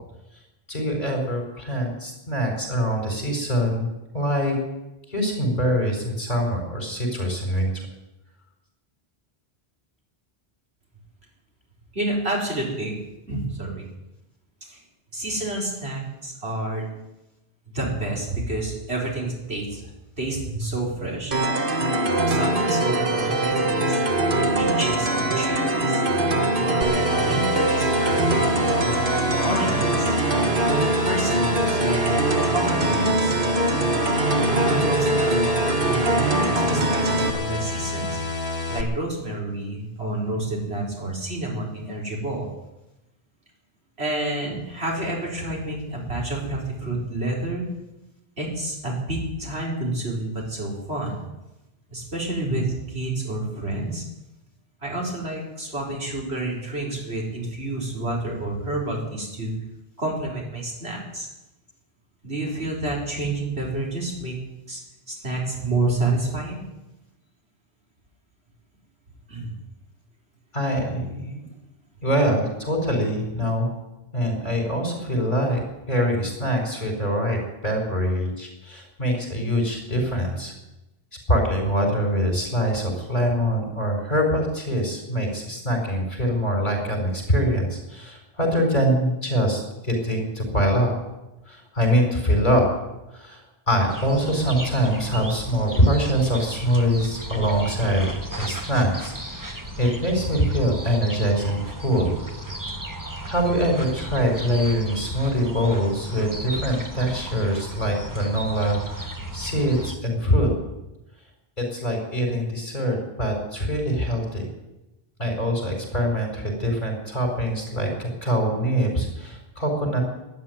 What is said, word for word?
Do you ever plant snacks around the season, like using berries in summer or citrus in winter? You know, absolutely. Sorry. Seasonal snacks are the best because everything tastes tastes so fresh. Some so berries, peaches, and cherries, while winters are oranges, persimmons, and pomegranates. Mangoes are universal spices for the seasons, like rosemary on roasted nuts or cinnamon in energy bowl. And have you ever tried making a batch of healthy fruit leather? It's a bit time consuming but so fun, especially with kids or friends. I also like swapping sugary drinks with infused water or herbal teas to complement my snacks. Do you feel that changing beverages makes snacks more satisfying? I, well, totally no. And I also feel like pairing snacks with the right beverage makes a huge difference. Sparkling water with a slice of lemon or herbal teas makes snacking feel more like an experience rather than just eating to pile up. I mean to fill up. I also sometimes have small portions of smoothies alongside my snacks. It makes me feel energized and full. Have you ever tried layering smoothie bowls with different textures like granola, seeds, and fruit? It's like eating dessert, but it's really healthy. I also experiment with different toppings like cacao nibs, coconut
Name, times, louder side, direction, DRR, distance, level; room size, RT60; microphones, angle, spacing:
voice 1, 0.7-3.9 4.1-4.6 5.1-7.8 70.5-71.5 72.0-73.7 74.1-75.6 75.9-80.5 81.3-90.9 91.5-92.6 93.1-98.1 98.4-102.2 103.3-110.5 111.6-114.5 115.2-120.1, equal, 50° left, 1 dB, 5.5 m, -24 dB
voice 2, 11.9-13.0 13.3-13.9 14.7-14.8 15.1-16.9 17.7-19.9 20.2-21.3 22.3-24.0 24.5-26.0 26.5-29.0 29.4-30.1 31.0-32.2 32.5-33.3 34.5-38.2 38.7-42.5 44.0-47.6 48.4-51.2 51.9-54.0 54.8-59.5 60.0-61.3 62.2-64.4 64.7-64.8 65.1-66.7 69.3-69.5, right 2 dB, 80° right, -2 dB, 4.9 m, -29 dB
sound 1, 21.3-37.3, right 2 dB, 55° right, 1.6 m, -22 dB
sound 2, 26.8-38.8, left 3 dB, 70° left, 2.1 m, -29 dB
sound 3, 93.9-109.9, right 1 dB, 20° right, 1.5 m, -35 dB
13.0 x 11.0 x 9.6 m, 0.96 s
omnidirectional pair, 1.0 m